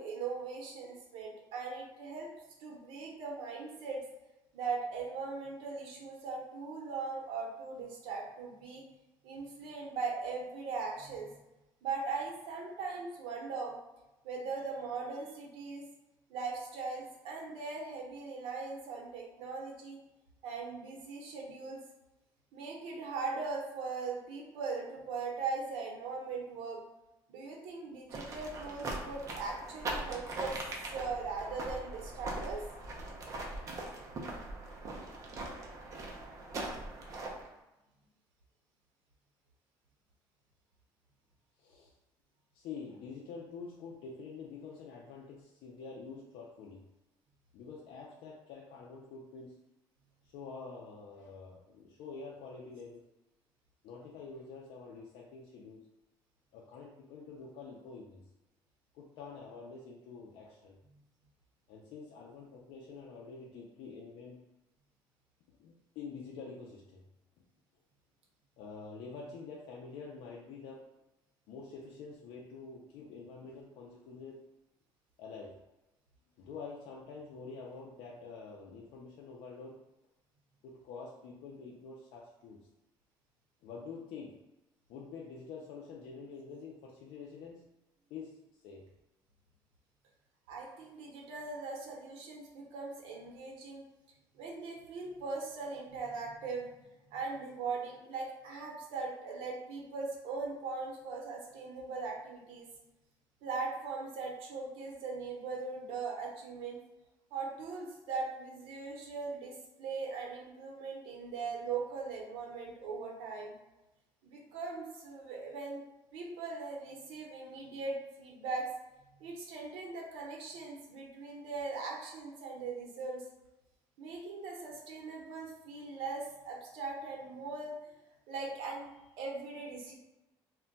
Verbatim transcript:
innovations meant, and it helps to break the mindsets that environmental issues are too long or too distant to be influenced by everyday actions. But I sometimes wonder whether the modern cities, lifestyles, and their heavy reliance on technology and busy schedules make it harder for people to prioritize the environment work. Do you think digital tools could actually help us uh, rather than distract us? See, digital tools could definitely becomes an advantage if they are used thoughtfully. Because apps that track carbon footprints, show uh, show air quality levels, notify users about recycling schedules, or connect people to local eco events, could turn awareness into action. And since urban population are already deeply embedded in digital ecosystem, uh, leveraging that familiar might be the most efficient way to keep environmental consequences alive. Though I sometimes worry about that uh, information overload could cause people to ignore such tools. What do you think would make digital solution genuinely engaging for city residents? Please say. I think digital uh, solutions becomes engaging when they feel personal, interactive, and rewarding, like apps that let people earn points for sustainable activities, platforms that showcase the neighborhood uh, achievements, or tools that visual display and improvement in their local environment over time becomes when people receive immediate feedbacks, it strengthens the connections between their actions and the results, making the sustainable feel less abstract and more like an everyday decision.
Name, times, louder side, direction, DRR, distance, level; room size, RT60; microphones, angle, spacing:
voice 1, 0.0-2.3 2.6-4.0 4.5-8.8 9.2-11.4 11.8-13.7 14.2-15.8 16.3-20.0 20.4-21.8 22.5-26.8 27.3-30.6 30.9-32.6 90.5-93.8 94.3-96.7 97.1-102.7 103.4-106.8 107.3-113.5 114.2-115.8 116.1-118.7 119.2-123.2 124.0-127.7 128.3-128.9 129.2-130.0, right 4 dB, 90° right, -1 dB, 0.8 m, -40 dB
sound 1, 28.1-37.5, right 2 dB, 35° right, 0.5 m, -41 dB
voice 2, 41.6-41.9 42.5-46.8 47.5-49.6 50.2-53.0 53.8-55.9 56.5-58.2 58.9-60.7 61.7-64.4 65.6-67.0 68.6-70.9 71.5-74.5 75.2-75.6 76.4-79.8 80.6-82.7 83.6-84.4 84.9-87.7 88.1-88.9, left 4 dB, 80° left, -2 dB, 0.4 m, -47 dB
2.2 x 2.2 x 3.8 m, 0.98 s
cardioid pair, 155°, 9 cm